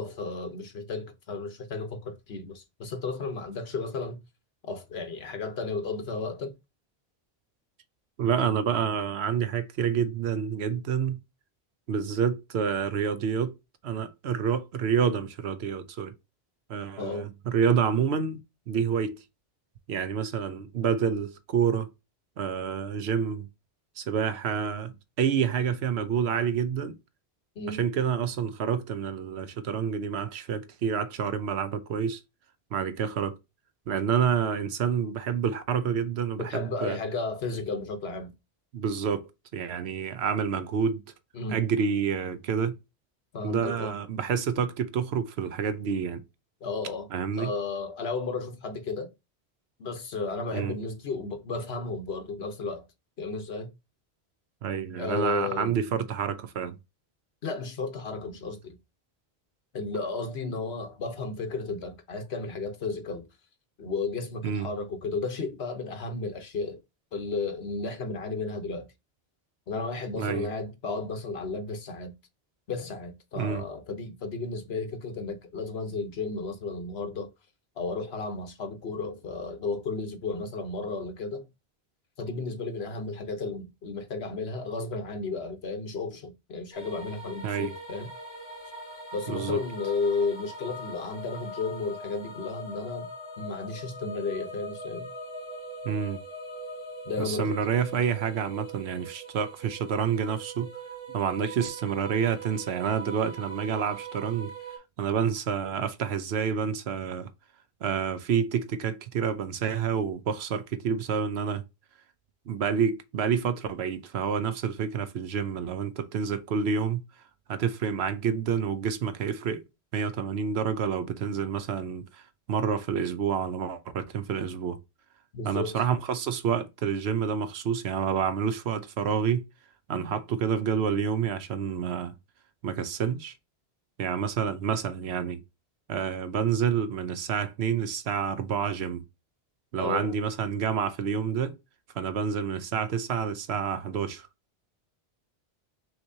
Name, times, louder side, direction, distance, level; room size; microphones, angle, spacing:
voice 1, 0.0-4.2 4.6-6.5 17.0-17.3 27.6-27.8 36.4-38.3 41.3-41.6 43.3-44.0 46.6-47.1 47.4-49.1 49.8-52.8 53.2-53.7 55.0-55.7 57.4-58.8 59.7-63.3 63.8-66.8 67.1-68.9 69.7-72.1 72.7-77.3 77.8-81.5 82.2-88.1 89.1-93.1 93.4-95.1 97.0-97.6 125.3-125.8 139.8-140.1, left 3 dB, 75° left, 1.2 m, -33 dB
voice 2, 8.2-11.2 11.9-13.5 13.8-16.1 16.7-19.2 19.9-21.9 22.4-23.5 24.0-27.0 27.7-32.2 32.7-33.4 33.9-37.0 38.7-39.2 39.5-41.0 41.5-42.8 43.4-46.2 47.1-47.5 50.5-50.8 54.6-56.8 64.4-64.7 70.2-70.5 73.4-73.6 87.4-87.7 89.3-89.6 95.8-96.2 97.2-100.7 101.1-104.5 105.0-107.3 107.8-111.6 112.5-117.0 117.5-119.6 119.9-124.8 125.4-129.4 129.9-132.1 132.6-133.3 134.0-135.4 135.9-139.0 139.7-141.6 141.9-144.3, right 7 dB, 75° right, 0.9 m, -28 dB
sound 1, 86.7-104.8, right 1 dB, 25° left, 2.3 m, -41 dB
5.8 x 3.1 x 2.7 m
omnidirectional pair, 1.1 m